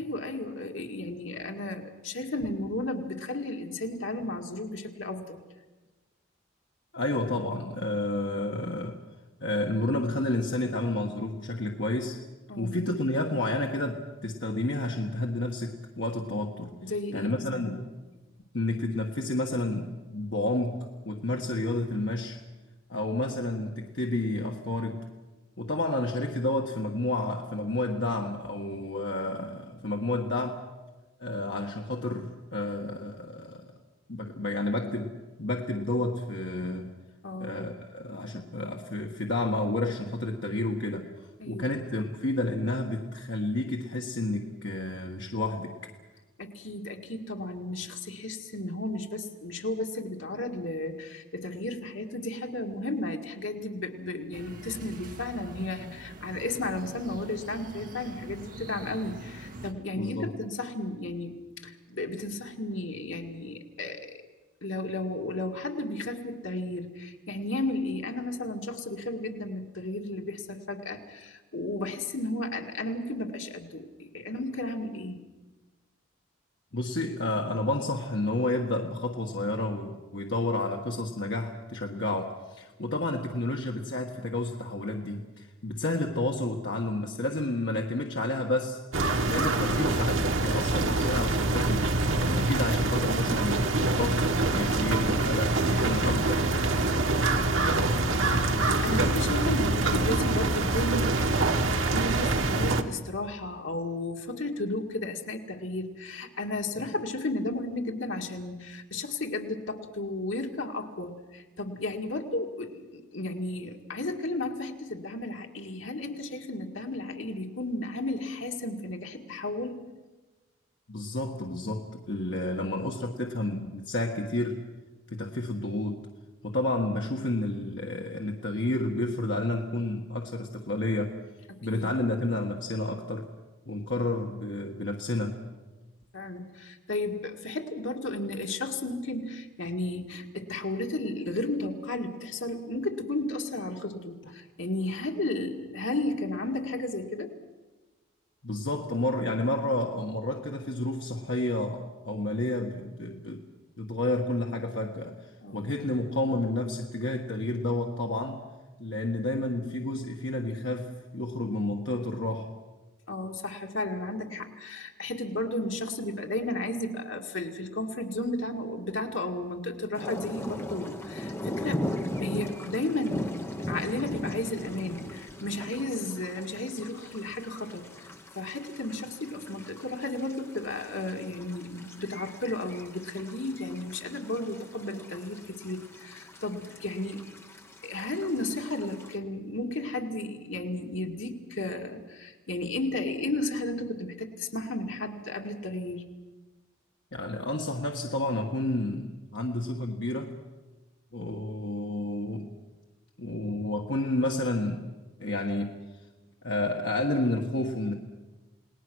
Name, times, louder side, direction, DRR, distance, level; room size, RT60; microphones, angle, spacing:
voice 1, 0.0-5.4 12.5-12.7 16.8-17.8 37.2-37.5 41.4-41.7 46.4-61.4 61.6-64.2 64.6-75.2 92.2-92.4 97.7-119.8 131.5-131.9 136.1-147.3 155.4-155.6 163.1-173.4 173.7-178.1 178.4-187.3 187.8-196.0, left 2 dB, 80° left, 3 dB, 2.2 m, -34 dB
voice 2, 6.9-9.0 9.4-12.2 12.6-16.7 17.1-17.8 18.5-22.4 22.9-25.1 25.6-30.6 31.2-33.6 34.1-36.9 37.4-41.1 41.5-45.9 60.0-60.3 76.7-88.8 89.3-91.9 92.4-94.2 94.5-96.5 106.7-106.9 120.9-124.6 125.1-126.0 126.4-131.1 131.6-133.3 133.7-135.3 148.4-153.4 153.8-155.2 155.5-158.4 158.8-162.5 197.1-200.3 201.1-202.5 203.2-204.9 205.2-205.7 206.4-207.9, left 2 dB, 65° left, 1 dB, 1.5 m, -30 dB
sound 1, 54.3-59.7, right 1 dB, 45° right, 1.8 m, -44 dB
sound 2, 88.9-102.8, right 2 dB, 85° right, 1.4 m, -25 dB
sound 3, 169.9-189.2, left 1 dB, 10° left, 1.0 m, -39 dB
29.0 x 19.0 x 6.3 m, 1.2 s
head